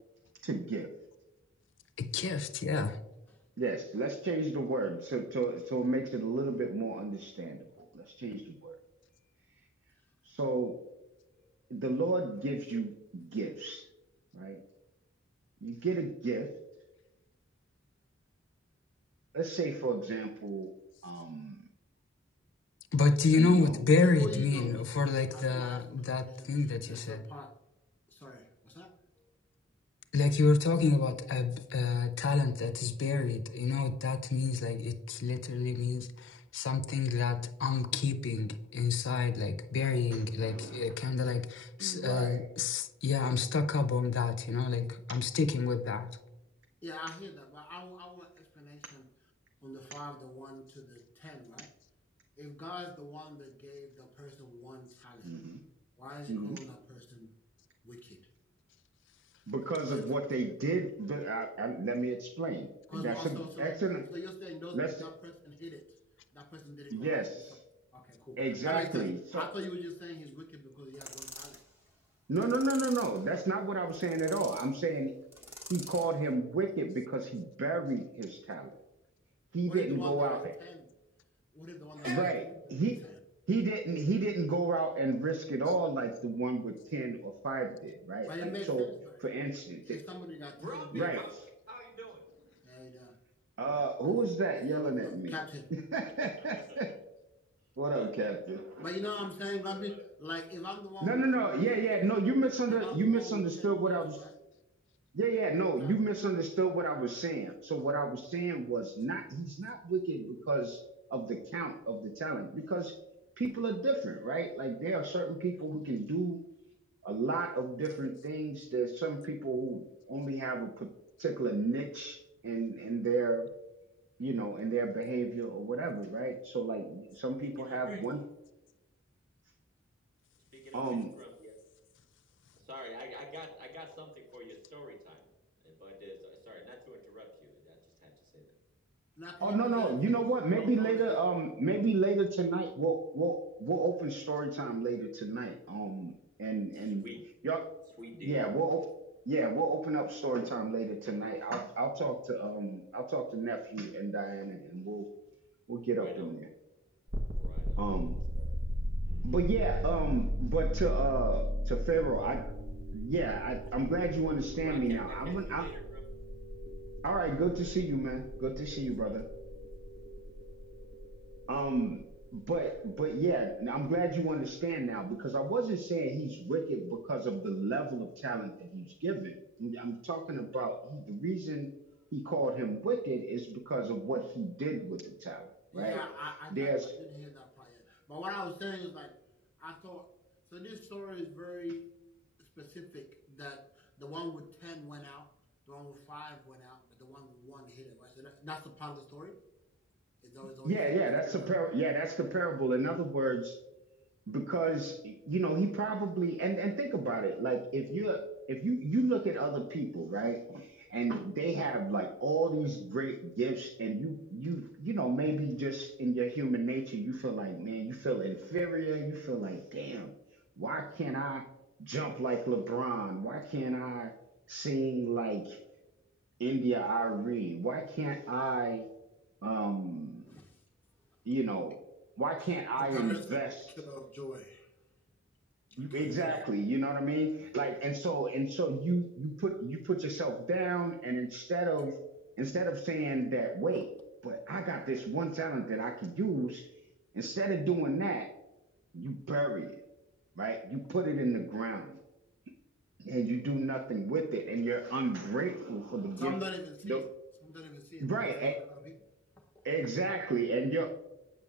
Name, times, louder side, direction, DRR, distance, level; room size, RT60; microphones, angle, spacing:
voice 1, 0.4-0.9 3.6-8.8 10.2-10.7 11.7-13.9 14.3-14.6 15.6-16.5 19.3-20.7 21.0-21.6 23.4-23.9 40.1-41.0 41.8-42.5 55.2-55.6 56.3-56.6 59.5-64.0 64.7-64.9 66.9-67.6 68.4-69.4 72.3-75.1 75.7-78.7 79.5-80.5 82.1-82.4 82.7-83.0 83.5-88.9 89.2-90.0 90.9-91.2 93.6-95.3 95.9-96.9 97.8-98.9 101.0-104.2 105.1-110.8 111.1-113.0 113.4-116.4 117.0-120.9 121.2-123.5 124.2-128.2 130.7-131.1 139.4-146.1 146.4-147.1 147.4-147.6 148.2-148.8 149.3-155.1 155.7-156.5 157.8-158.2 159.2-162.5 162.9-165.7 167.0-169.3 171.5-172.0 172.3-181.7 182.1-185.5 185.7-186.0 186.5-186.9 200.6-203.6 204.3-208.2 208.5-220.1 220.6-221.4 221.8-224.1 224.5-225.6 226.4-228.9 229.4-230.3 231.3-231.8 232.2-233.5 235.8-242.0 242.4-243.9 244.2-246.7 247.1-248.3 248.9-249.8 250.4-252.0 253.0-256.4 256.8-257.0 258.0-258.6 259.6-260.9, right 3 dB, 65° right, 5 dB, 0.5 m, -32 dB
voice 2, 2.0-3.0 22.9-27.2 30.1-46.2, left 4 dB, 65° left, 11 dB, 0.5 m, -29 dB
voice 3, 11.4-11.8 24.0-26.5 26.9-27.5 28.1-28.9 46.8-49.1 49.6-51.7 52.4-55.3 56.0-57.3 57.8-58.2 59.8-60.0 62.9-65.8 66.3-67.3 67.9-71.6 79.6-80.9 81.5-82.2 82.6-83.2 88.3-89.2 89.8-91.1 92.6-93.2 94.0-94.2 94.7-95.7 98.8-101.8 102.7-104.3 105.8-105.9 139.2-140.2 140.6-141.2 185.7-189.1 189.6-190.1 190.5-191.9 192.4-195.3 195.7-199.4 200.2-201.5 230.3-230.6 232.8-233.4 233.8-234.7 235.7-236.4 237.4-237.5 256.2-257.1 257.4-259.1 259.4-259.5, left 1 dB, 10° left, 1 dB, 0.6 m, -44 dB
sound 1, 70.9-71.6 72.4-73.2 73.9-74.7 75.3-76.1, left 1 dB, 10° right, 0.9 m, -46 dB
voice 4, 81.9-82.3 90.6-91.3 91.7-92.2 96.2-96.8 97.9-98.3 99.7-100.0 127.4-128.0 130.5-131.5 132.6-135.3 135.6-138.4 146.7-147.2 148.0-148.4 155.9-156.3 157.3-157.8 158.3-158.5 159.1-159.4 164.6-166.0 169.0-169.2, left 1 dB, 45° right, -1 dB, 1.5 m, -47 dB
sound 2, 157.1-174.0, equal, 80° right, 0.9 m, -36 dB
8.7 x 6.9 x 2.4 m, 0.96 s
head